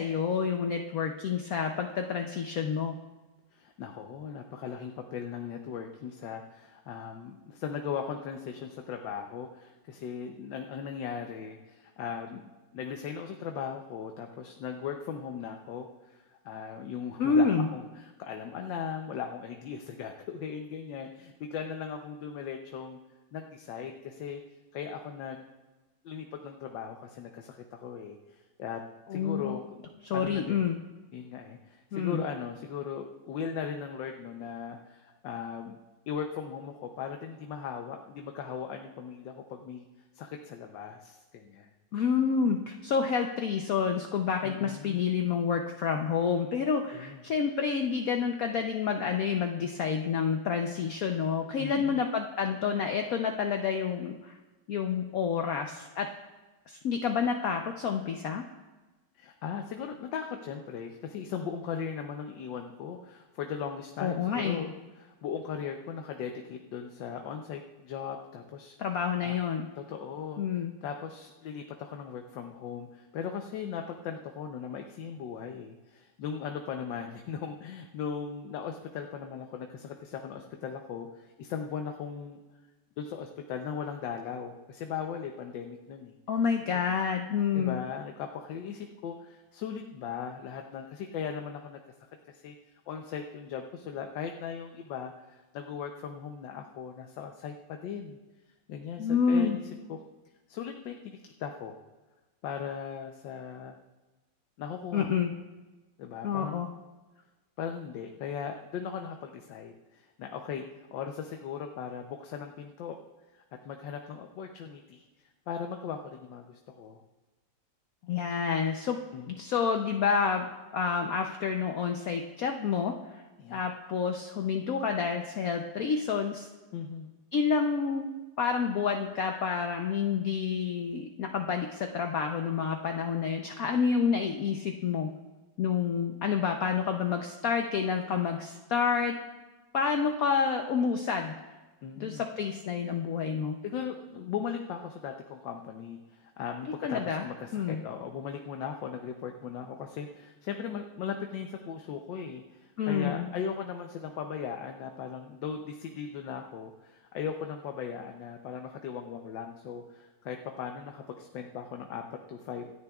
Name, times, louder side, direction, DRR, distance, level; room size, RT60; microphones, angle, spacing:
voice 1, 0.0-3.0 17.2-17.7 29.1-29.6 30.0-30.8 31.9-32.2 41.9-54.3 54.7-56.1 56.7-58.4 64.0-64.6 68.8-69.7 70.4-70.7 86.3-87.8 99.0-99.6 104.9-105.3 106.2-106.7 118.0-119.0 119.3-123.2 123.5-126.5 127.3-128.1 128.4-135.1 135.6-139.1 139.7-141.3 142.0-143.6 146.7-147.2 147.5-147.8 152.8-153.3, left 6 dB, 65° left, 4 dB, 1.0 m, -29 dB
voice 2, 3.5-12.4 12.7-23.0 23.3-24.4 24.7-25.4 26.0-28.8 29.1-29.8 30.1-30.7 31.1-35.8 36.1-39.8 40.1-41.7 44.4-45.0 46.9-47.2 51.6-52.0 59.1-68.8 69.2-69.4 69.8-70.4 70.8-82.4 83.0-86.2 87.5-91.8 92.3-92.5 92.9-98.2 98.7-99.6 99.9-100.0 100.5-101.8 102.4-103.8 104.6-105.3 106.0-106.7 107.6-113.0 113.3-115.0 115.5-117.0 119.1-119.3 123.4-123.6 126.7-127.1 141.8-142.2 143.6-162.7, left 7 dB, 90° left, 4 dB, 1.4 m, -38 dB
26.5 x 9.7 x 2.3 m, 1.2 s
omnidirectional pair, 1.9 m